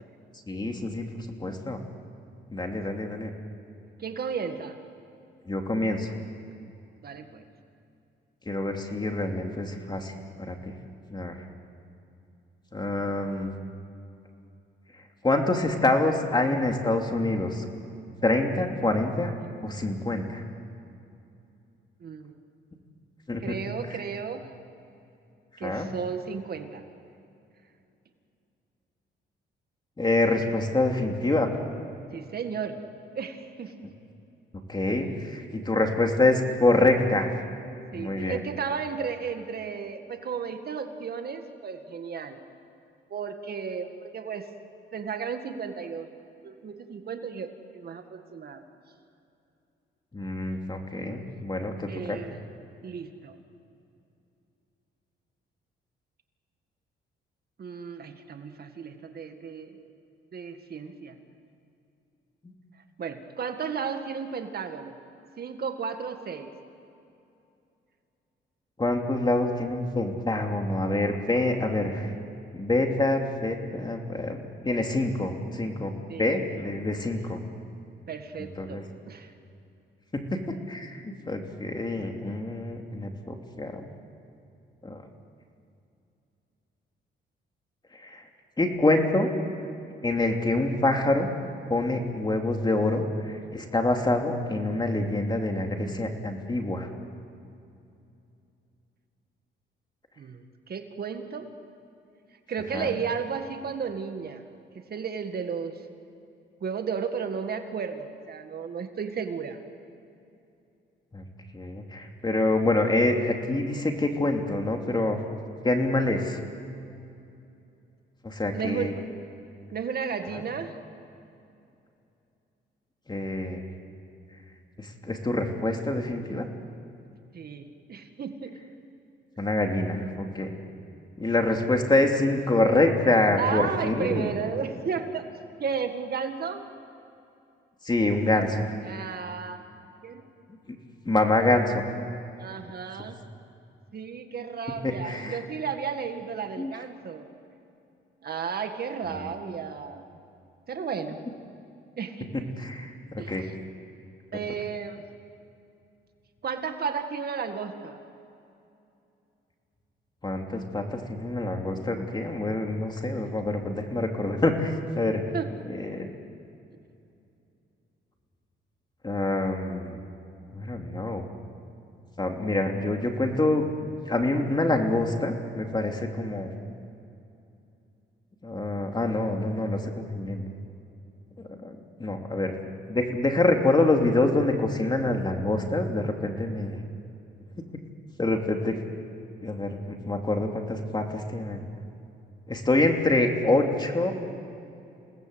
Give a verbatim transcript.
Sí, sí, sí, por supuesto. Dale, dale, dale. ¿Quién comienza? Yo comienzo. Dale pues. Quiero ver si realmente es fácil para ti. A ver. Am, ¿cuántos estados hay en Estados Unidos? ¿Treinta, cuarenta o cincuenta? Mm, creo, creo que ¿Ah? son cincuenta. Eh, respuesta definitiva. Sí, señor. Ok. Y tu respuesta es correcta. Sí, Muy es que bien. estaba entre, entre, pues como me diste opciones, pues genial. Porque, porque pues pensaba que eran cincuenta y dos. Muchos cincuenta y dije, el más aproximado. Mm, ok. Bueno, te toca. Eh, listo. Mm, ay, que está muy fácil esta de, de, de ciencia. Bueno, ¿cuántos lados tiene un pentágono? Cinco, cuatro, seis. ¿Cuántos lados tiene un pentágono? A ver, ve, a ver. Beta, beta, eh, tiene cinco, cinco. B Cinco. de, de cinco. Perfecto. Entonces, ok, mm, me toca. ah, ¿Qué cuento en el que un pájaro pone huevos de oro está basado en una leyenda de la Grecia antigua? Mm, ¿Qué cuento? Creo que Ajá. leí algo así cuando niña, que es el, el de los huevos de oro, pero no me acuerdo. O sea, no, no estoy segura. Ok. Pero bueno, eh, aquí dice qué cuento, ¿no? Pero, ¿qué animal es? O sea ¿No es un- que... no es una ajá, gallina? eh, ¿es, es tu respuesta definitiva? Sí. Una gallina, ok. Y la respuesta es incorrecta, por Ay, fin. primera. ¿Qué es? ¿Un ganso? Sí, un ganso. Ah, qué- Mamá ganso. ajá. Sí, qué rabia. Yo sí le había leído la del ganso. Ay, qué rabia. Pero bueno. Ok, te toca. Eh, ¿cuántas patas tiene una langosta? ¿Cuántas patas tiene una langosta? ¿Qué? Bueno, no sé, a ver, déjame recordar. A ver, eh, um, I don't know. Ah, mira, yo, yo cuento, a mí una langosta me parece como, ah, ah, no, no, no, la estoy confundiendo. Ah, no, a ver, de- deja recuerdo los videos donde cocinan las langostas, de repente me, de repente, a ver, m- me acuerdo cuántas patas tienen. Estoy entre ocho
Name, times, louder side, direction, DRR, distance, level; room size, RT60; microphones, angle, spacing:
voice 1, 0.5-1.0 1.4-1.8 2.5-3.3 5.5-6.1 8.5-10.7 11.1-11.3 12.7-13.5 15.2-17.6 18.2-19.3 19.6-20.4 23.3-23.6 23.9-24.0 25.6-25.9 30.0-31.5 34.7-37.4 37.9-38.4 50.1-52.2 62.4-62.5 68.8-72.1 72.5-75.9 76.2-77.4 78.4-78.8 80.1-83.8 84.8-85.0 87.9-88.2 88.6-89.3 90.0-91.3 91.7-96.9 102.7-102.9 111.1-111.2 111.5-115.2 115.6-116.4 118.2-118.9 120.3-120.4 123.1-123.7 124.8-126.4 129.4-130.5 131.2-134.3 137.8-138.6 140.7-140.8 141.0-141.8 144.7-145.4 146.6-146.7 149.1-149.3 152.3-153.5 160.2-165.2 165.6-166.1 169.0-170.0 170.5-171.3 172.2-176.5 176.8-176.9 178.4-180.5 181.4-182.5 182.9-186.8 188.2-188.8 189.4-191.6 192.5-194.1, left 2 dB, 20° left, 3 dB, 3.0 m, -26 dB
voice 2, 4.0-4.8 7.0-7.4 22.0-22.4 23.4-24.5 25.6-26.8 32.1-32.8 33.2-33.9 37.9-42.4 43.1-44.5 44.9-46.1 46.4-48.6 51.0-51.2 51.9-52.4 52.8-53.4 57.6-59.9 60.3-61.2 63.0-64.9 65.4-66.5 76.1-76.5 78.1-79.3 100.2-101.5 102.5-104.4 104.9-105.8 106.6-109.6 118.5-119.0 119.7-120.7 127.3-128.6 133.4-135.3 135.6-136.6 138.8-139.7 140.0-140.2 142.4-143.2 143.9-147.3 148.2-150.1 150.7-151.2 152.0-152.5 153.2-153.3 154.3-155.0 156.4-158.0 165.3-165.5, right 6 dB, 50° right, 7 dB, 1.9 m, -33 dB
28.5 x 19.0 x 8.2 m, 2.6 s
cardioid pair, 90°, 20 cm